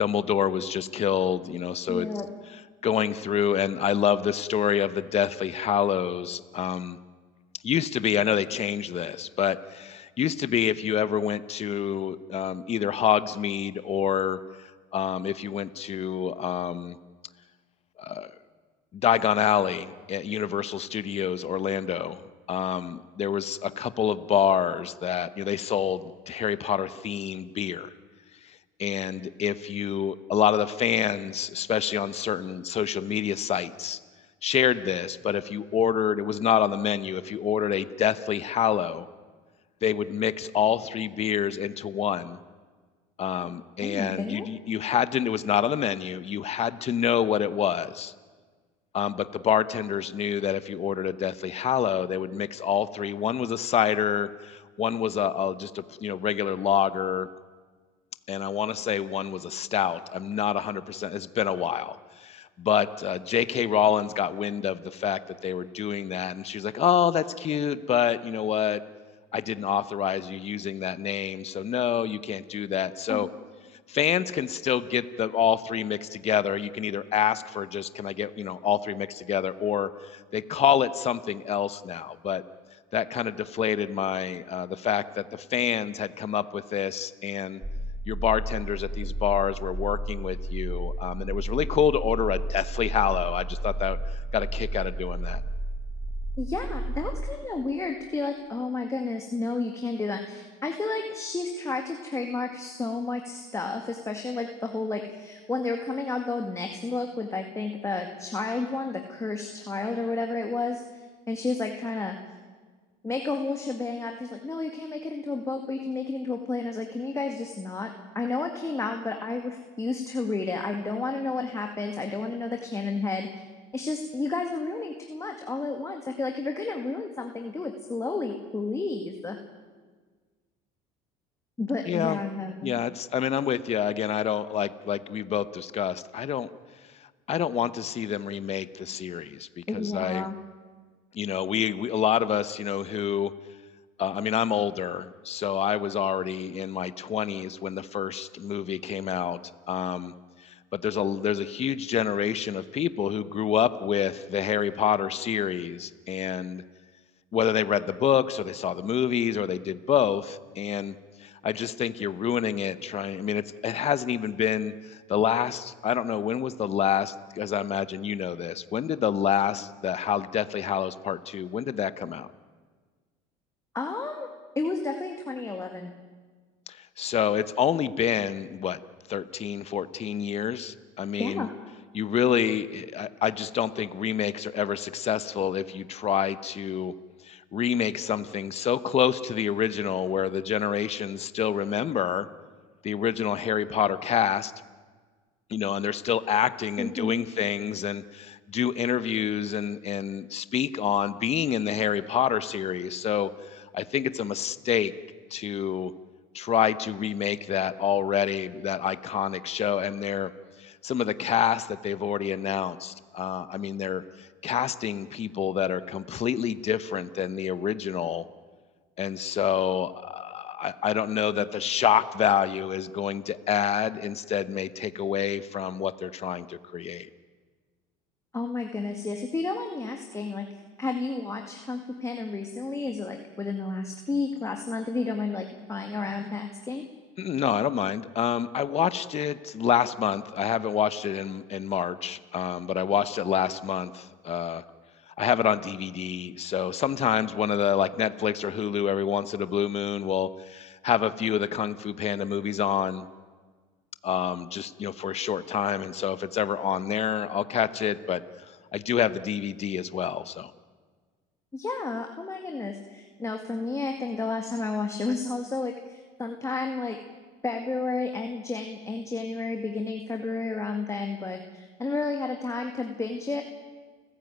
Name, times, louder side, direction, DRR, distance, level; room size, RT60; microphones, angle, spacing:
voice 1, 0.0-2.1 2.8-7.0 7.6-17.0 18.0-18.3 18.9-22.2 22.5-27.9 28.4-34.0 34.4-39.1 39.8-42.4 43.2-48.1 48.9-57.3 58.3-68.8 69.3-73.3 73.9-82.4 82.9-87.6 88.1-95.4 131.9-132.2 132.6-136.5 137.3-140.3 141.1-143.3 144.0-149.4 149.7-150.1 150.4-156.6 157.3-172.3 176.7-178.8 179.1-181.5 181.9-186.9 187.2-192.3 192.8-194.5 195.5-204.9 205.3-205.9 206.3-210.3 210.6-218.2 219.0-227.1 237.2-244.6 245.1-253.0 254.0-260.5, left 9 dB, 40° left, 15 dB, 1.0 m, -27 dB
voice 2, 1.9-2.3 43.8-44.5 73.1-73.3 96.4-112.2 113.0-123.4 123.7-129.4 131.6-132.7 139.7-140.3 173.7-174.3 174.6-175.9 181.2-181.5 196.8-197.2 228.3-230.5 230.8-236.8 261.5-267.0 267.4-273.4, left 3 dB, 15° left, 4 dB, 2.1 m, -31 dB
sound 1, 87.6-97.3, right 1 dB, 10° right, 2.1 m, -32 dB
29.5 x 15.0 x 9.3 m, 1.5 s
supercardioid pair, 100°, 17 cm